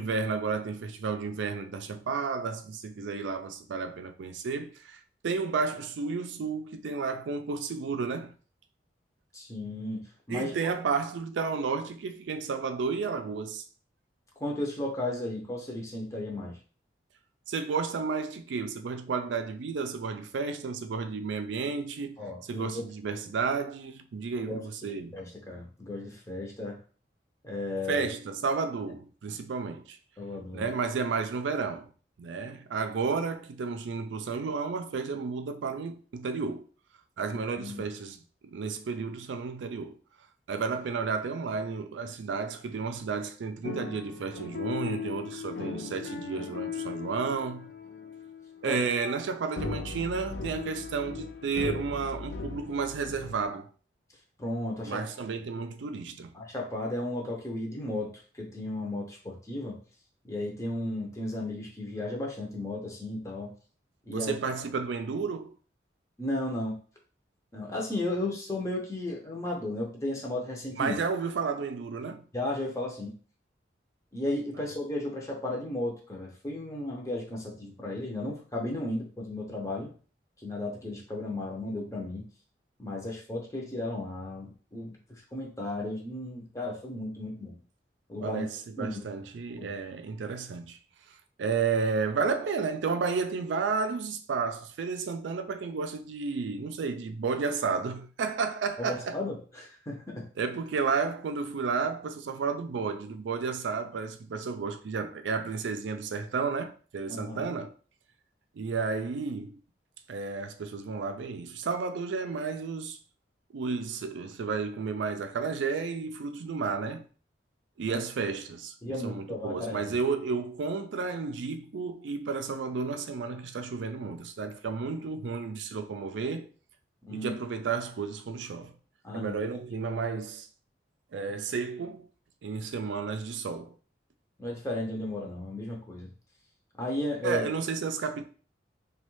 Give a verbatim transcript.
inverno, agora tem Festival de Inverno da Chapada, se você quiser ir lá, você vale a pena conhecer. Tem o Baixo Sul e o Sul, que tem lá com o Porto Seguro, né? Sim. E Mas tem a parte do litoral norte que fica entre Salvador e Alagoas. quanto a esses locais aí, qual seria que você indicaria mais? Você gosta mais de quê? Você gosta de qualidade de vida? Você gosta de festa? Você gosta de meio ambiente? Ó, Você eu gosta de gosto diversidade? Diga aí eu pra gosto de você. festa, cara. Eu gosto de festa. É, Festa, Salvador, principalmente, Salvador. né? Mas é mais no verão, né? Agora que estamos indo para o São João, a festa muda para o interior. As melhores Hum, festas nesse período são no interior. Aí vale a pena olhar até online as cidades, porque tem umas cidades que tem trinta dias de festa em junho, tem outras que só tem sete dias durante o São João. É, na Chapada Diamantina tem a questão de ter uma, um público mais reservado, Pronto, a mas Cha- também tem muito turista. a Chapada é um local que eu ia de moto, porque eu tenho uma moto esportiva, e aí tem, um, tem uns amigos que viajam bastante de moto assim e tal. E Você aí, participa do Enduro? não, não, não. Assim, eu, eu sou meio que amador, né? Eu tenho essa moto Mas já recentemente. ouviu falar do Enduro, né? Já, já eu falo assim. E aí o pessoal viajou pra Chapada de moto, cara. Foi uma viagem cansativa pra eles, né? Eu não acabei não indo por conta do meu trabalho, que na data que eles programaram não deu pra mim. Mas as fotos que eles tiraram lá, o- os comentários, hum, cara, foi muito, muito bom. O lugar é muito Parece bonito. bastante é, interessante. É, vale a pena. Então a Bahia tem vários espaços. Feira de Santana para quem gosta de, não sei, de bode assado. Conversado? É porque lá, quando eu fui lá, o pessoal só fala do bode, do bode assado. Parece que o pessoal gosta, que já é a princesinha do sertão, né? Feira de Aham. Santana. E aí é, as pessoas vão lá ver isso. Salvador já é mais os, os. Você vai comer mais acarajé e frutos do mar, né? E as festas, que Queria são muito muito provar boas. Mas acarajé. eu, eu contraindico ir para Salvador na semana que está chovendo muito. A cidade fica muito ruim de se locomover e de Hum. aproveitar as coisas quando chove. É Ah, melhor ir num clima mais é, seco em semanas de sol. não é diferente onde eu moro, não. É a mesma coisa. Aí É, eu é, é, não sei se as capitais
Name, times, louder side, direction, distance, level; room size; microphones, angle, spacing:
voice 1, 0.0-8.3 10.3-13.6 17.5-22.2 22.5-25.2 27.9-30.0 30.5-31.9 32.2-36.7 37.2-38.2 38.5-40.0 40.5-47.7 48.6-53.7 54.8-56.3 64.1-65.6 70.7-72.2 88.2-90.8 91.4-99.2 100.4-107.7 108.6-109.6 110.1-113.0 113.5-117.0 117.8-126.5 127.1-128.7 129.1-130.5 131.1-132.1 132.4-133.7 137.2-138.2, right 5 dB, 85° right, 0.4 m, -32 dB
voice 2, 9.3-10.7 14.4-16.6 22.2-22.8 24.4-26.8 27.4-28.1 30.2-30.7 37.6-37.8 48.6-48.8 54.4-55.0 56.3-58.1 58.4-59.8 60.2-63.5 64.1-64.3 66.2-66.8 67.5-71.0 72.3-73.2 74.1-79.9 80.4-82.2 82.8-87.6 88.1-88.4 88.8-89.0 89.5-89.7 98.8-100.3 107.1-107.5 117.9-118.0 118.8-119.9 127.0-127.3 129.0-129.4 134.4-136.1 136.8-137.4, left 1 dB, 15° left, 0.6 m, -34 dB
sound 1, 43.6-53.4, left 5 dB, 65° left, 0.4 m, -38 dB
3.1 x 2.2 x 3.1 m
head